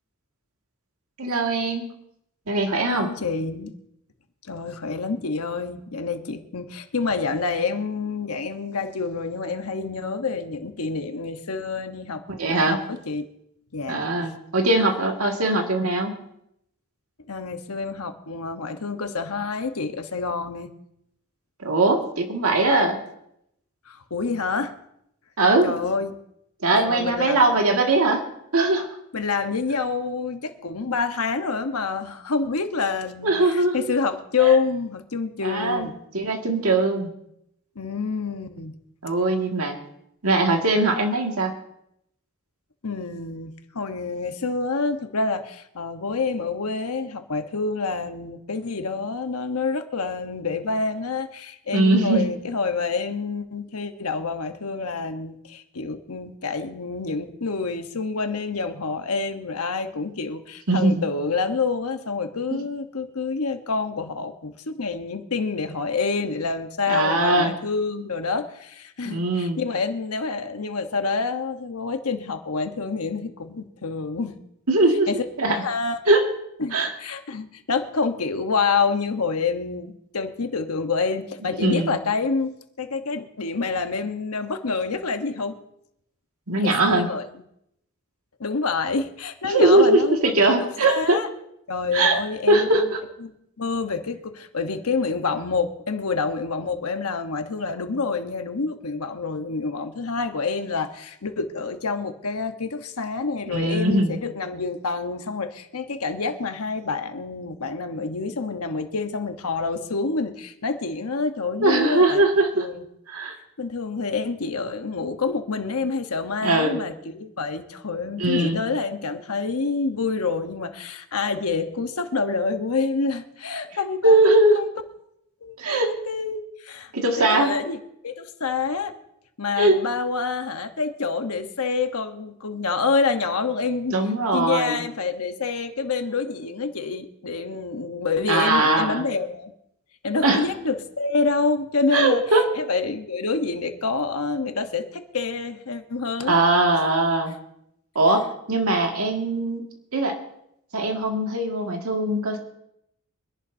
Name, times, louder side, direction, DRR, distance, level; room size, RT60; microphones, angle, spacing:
voice 1, 1.2-1.9 2.5-3.1 12.3-12.8 13.9-16.2 21.6-23.0 25.4-25.8 26.6-28.2 28.5-28.9 33.2-33.8 34.4-34.5 35.4-35.9 36.1-37.1 39.0-39.8 40.2-41.5 51.7-52.3 60.7-61.0 62.5-62.6 66.9-67.5 69.0-69.6 74.7-75.1 75.4-75.6 76.1-76.2 76.7-76.9 81.6-82.0 86.5-87.1 89.5-91.2 91.9-92.2 92.5-93.0 103.5-104.2 111.6-112.7 113.1-113.4 116.4-116.8 118.2-118.6 124.0-124.6 125.6-125.9 126.9-127.5 129.6-129.8 133.9-134.8 138.3-139.0 140.2-140.4 141.9-142.4 146.2-147.3 148.0-149.6 149.9-150.2 150.7-152.4, right 2 dB, 80° right, 2 dB, 2.0 m, -20 dB
voice 2, 2.9-3.7 4.5-13.2 13.7-14.1 17.3-20.7 23.9-24.8 25.6-26.2 26.7-27.5 29.1-35.9 37.8-38.7 42.8-74.4 75.1-75.2 75.5-76.0 76.6-85.6 86.6-87.3 88.4-90.2 90.4-91.3 91.7-92.7 93.2-93.3 93.6-112.2 112.5-112.8 113.6-124.1 124.5-124.7 125.4-126.9 127.2-127.8 128.0-128.9 129.4-134.0 134.3-139.5 140.0-142.2 142.5-146.4 147.2-147.4, left 4 dB, 85° left, 7 dB, 1.1 m, -27 dB
24.5 x 11.0 x 2.7 m, 0.77 s
head